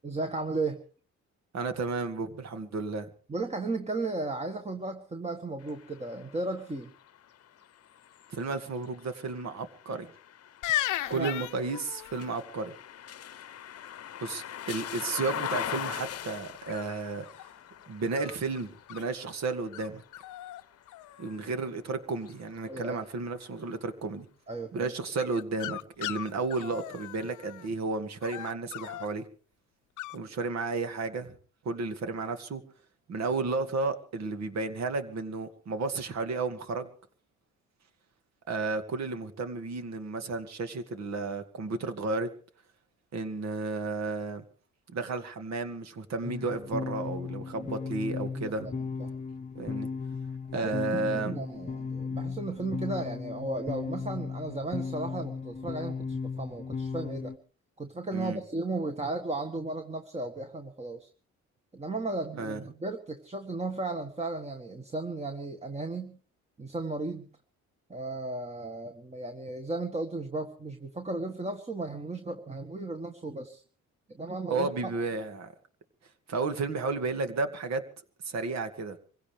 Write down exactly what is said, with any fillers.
ازيك عامل ايه؟ انا تمام بوب، الحمد لله. بقول لك عايزين نتكلم، عايز اخد رايك في فيلم الف مبروك كده، انت ايه رايك فيه؟ فيلم الف مبروك ده فيلم عبقري. كل اشمعنى؟ المقاييس فيلم عبقري. بص، ال- السياق بتاع الفيلم حتى آه بناء الفيلم، بناء الشخصيه اللي قدامك من غير الاطار الكوميدي. يعني انا ايوه اتكلم عن ايوه الفيلم نفسه من غير الاطار الكوميدي. ايوه بناء فاهم. الشخصيه اللي قدامك اللي من اول لقطه بيبين لك قد ايه هو مش فارق مع الناس اللي حواليه. هو مش فارق معاه اي حاجه، كل اللي فارق مع نفسه. من اول لقطه اللي بيبينها لك بانه ما بصش حواليه اول ما خرج. آه كل اللي مهتم بيه ان مثلا شاشة الكمبيوتر اتغيرت، ان آه دخل الحمام، مش مهتم مين ده واقف بره او اللي بيخبط ليه او ايوه كده. فاهم فاهم. فاهمني؟ بحس ان الفيلم آه يعني بحس ان الفيلم كده، يعني هو لو مثلا انا زمان الصراحه لما كنت بتفرج عليه ما كنتش بفهمه، ما كنتش فاهم ايه ده. كنت فاكر ان هو بس مم، يومه بيتعاد وعنده مرض نفسي او بيحلم وخلاص. انما انا لما آه كبرت اكتشفت ان هو فعلا فعلا يعني انسان، يعني اناني، انسان مريض. آه يعني زي ما انت قلت، مش بف... مش بيفكر غير في نفسه، ما يهموش غ- ما يهموش غير نفسه بس. انما هو الموضوع. بيبقى في اول فيلم بيحاول يبين لك ده بحاجات سريعة كده.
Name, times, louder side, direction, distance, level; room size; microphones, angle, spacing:
voice 1, 0.0-0.8 3.3-6.9 11.0-11.3 22.7-23.0 24.5-24.9 48.3-48.5 49.0-49.1 50.5-57.3 57.8-61.1 61.7-66.2 66.6-67.3 67.9-73.6 74.1-75.0, right 2 dB, 20° right, 1.6 m, -35 dB
voice 2, 1.5-3.1 8.3-10.1 11.1-12.7 14.2-17.2 17.9-20.0 21.2-24.3 24.7-29.2 30.1-31.4 31.6-32.6 33.1-36.9 38.5-42.3 43.1-44.4 44.9-48.7 49.6-49.9 50.5-51.3 58.1-58.4 62.4-62.6 74.5-75.5 76.3-77.8 78.2-79.0, right 3 dB, 60° right, 2.2 m, -32 dB
sound 1, 5.6-21.5 22.1-23.3, left 10 dB, 55° left, 0.9 m, -42 dB
sound 2, 10.6-12.4 15.5-15.9 16.7-17.5 18.1-19.0 19.7-19.9 20.1-20.6 20.9-21.5 25.2-27.7 28.2-29.1 30.0-30.2, left 15 dB, 80° left, 0.7 m, -37 dB
sound 3, 46.2-57.4, left 5 dB, 25° left, 0.9 m, -36 dB
25.5 x 16.5 x 3.4 m
cardioid pair, 90°, 30 cm